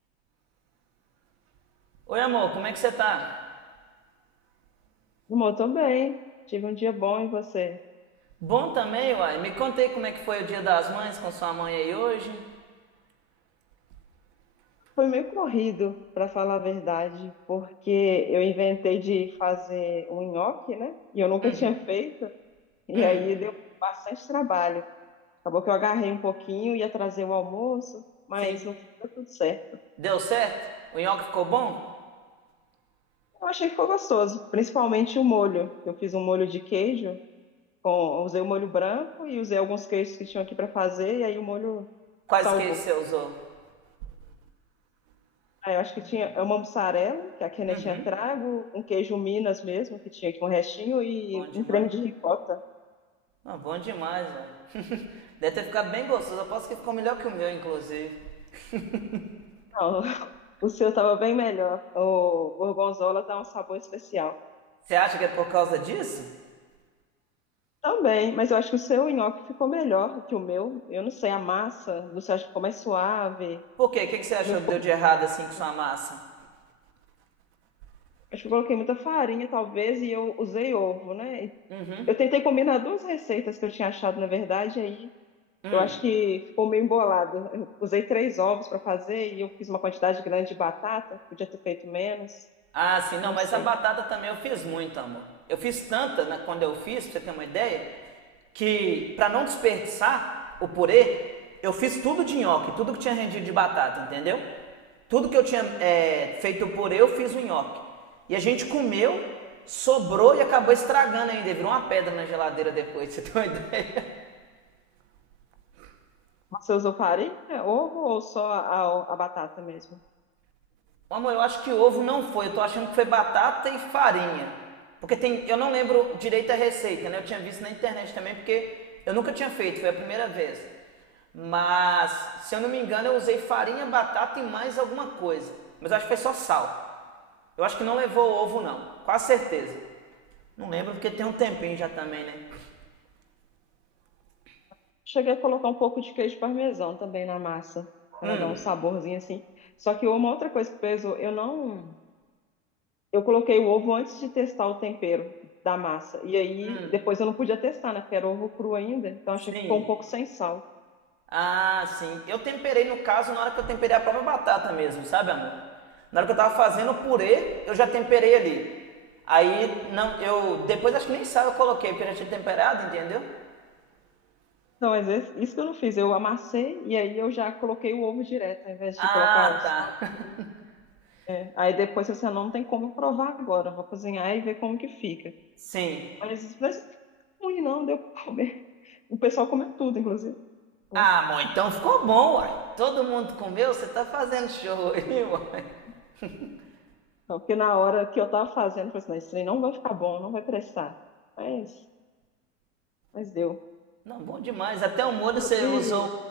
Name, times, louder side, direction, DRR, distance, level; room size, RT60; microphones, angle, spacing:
voice 1, 2.1-3.3 8.4-12.4 21.4-21.7 22.9-23.2 28.4-28.6 30.0-30.6 30.9-31.8 42.3-43.3 47.7-48.0 51.3-51.8 53.5-55.0 55.4-58.2 58.5-59.2 64.9-66.3 73.8-76.2 81.7-82.1 85.6-85.9 92.7-95.2 95.5-97.8 98.6-100.3 100.6-101.2 101.6-104.4 105.1-107.7 108.3-109.2 109.7-114.1 121.1-124.5 125.0-128.7 129.1-130.6 131.3-135.5 135.8-136.7 137.6-139.7 140.6-142.6 148.1-148.5 156.7-156.9 159.5-159.8 161.3-165.5 166.1-168.6 169.3-173.3 179.0-180.5 185.7-186.0 190.9-195.7 196.2-196.5 204.1-206.1, right 9 dB, 60° right, 6 dB, 2.1 m, -25 dB
voice 2, 5.3-6.2 6.5-7.8 15.0-22.3 22.9-23.5 23.8-24.8 25.5-28.0 28.3-28.7 29.0-29.6 33.4-37.2 37.8-41.9 42.4-42.8 45.6-52.6 59.7-60.3 60.6-64.4 67.8-73.6 74.4-74.6 78.3-81.5 82.1-85.1 85.7-92.4 93.2-93.7 116.6-120.0 145.1-147.9 148.2-149.4 149.8-151.9 153.1-155.3 155.6-160.6 174.8-179.9 180.2-180.4 181.3-185.2 186.2-186.8 187.4-188.6 188.8-190.3 190.9-191.1 197.3-200.9 201.4-201.7 203.1-203.6 205.4-206.1, left 7 dB, 20° left, 15 dB, 0.5 m, -27 dB
17.0 x 8.5 x 9.4 m, 1.5 s
figure-of-eight pair, 85°, 37 cm